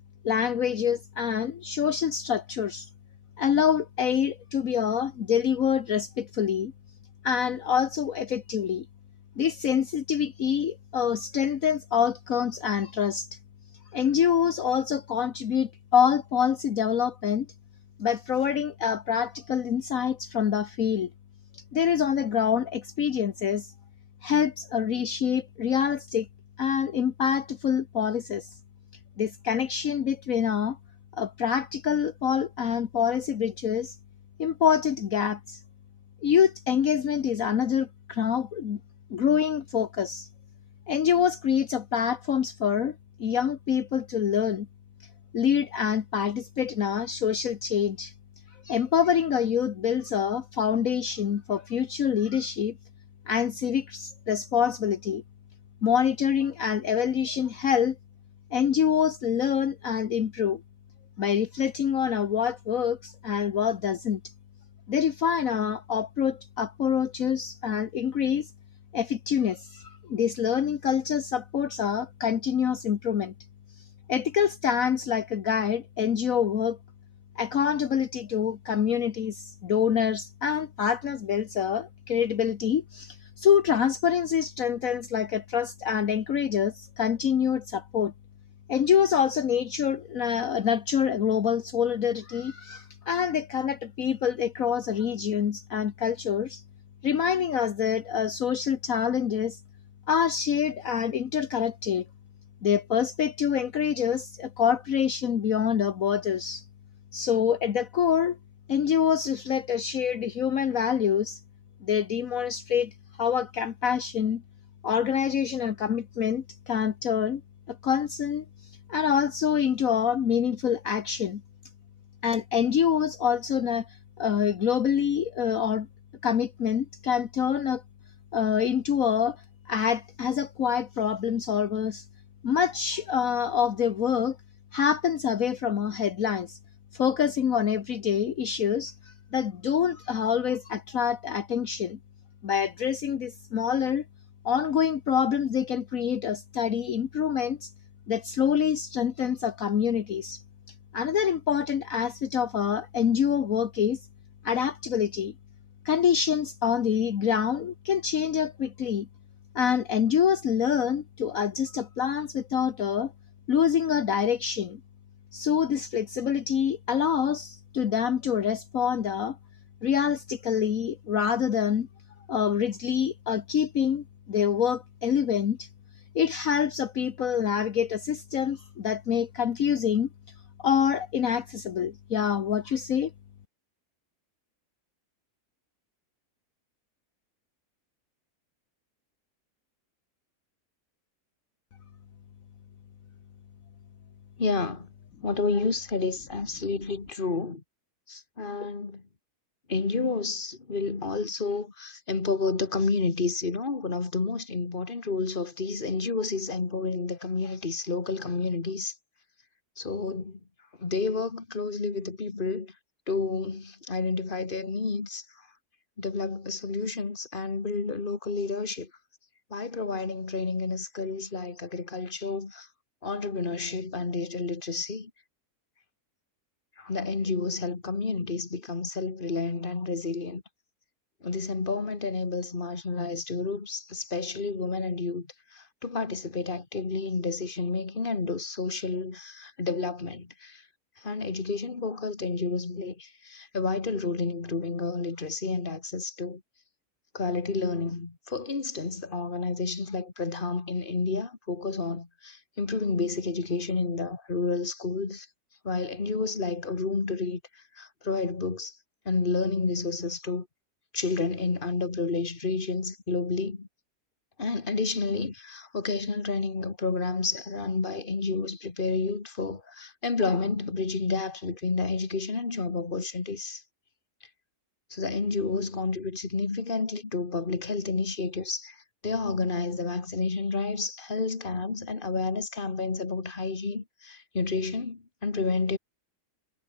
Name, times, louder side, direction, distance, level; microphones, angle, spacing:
voice 1, 0.2-2.9 3.4-6.7 7.2-8.9 9.4-13.4 13.9-17.5 18.0-21.1 21.7-23.7 24.2-26.3 26.6-28.6 29.2-30.8 31.2-34.0 34.4-35.6 36.2-38.8 39.1-40.3 40.9-44.7 45.3-48.1 48.6-52.8 53.3-55.2 55.8-58.0 58.5-60.6 61.2-64.2 64.9-68.5 68.9-73.3 74.1-76.8 77.4-88.1 88.7-96.6 97.0-99.6 100.1-102.0 102.6-106.6 107.1-108.4 108.7-111.4 111.8-112.9 113.2-114.4 114.8-117.4 117.7-118.4 118.9-121.4 122.2-125.9 126.2-127.8 128.3-129.4 129.7-132.0 132.4-134.4 134.7-136.6 136.9-142.0 142.4-144.0 144.4-147.7 148.1-150.4 150.9-154.0 154.4-155.3 155.8-159.1 159.5-163.1 163.5-164.8 165.3-169.4 169.8-171.9 172.3-175.7 176.1-180.1 180.6-183.1, left 8 dB, 60° left, 1.5 m, -26 dB
voice 2, 194.4-194.9 195.2-197.6 198.1-199.0 199.7-208.9 209.8-210.4 210.8-212.7 213.1-215.2 216.0-218.9 219.5-222.7 223.0-225.1 226.8-230.4 231.2-235.3 235.5-240.6 241.0-246.4 247.1-255.3 255.6-257.4 257.8-258.7 259.1-260.5 260.9-263.7 264.4-273.6 274.9-278.7 279.0-285.8, left 4 dB, 35° left, 2.1 m, -30 dB
omnidirectional pair, 1.6 m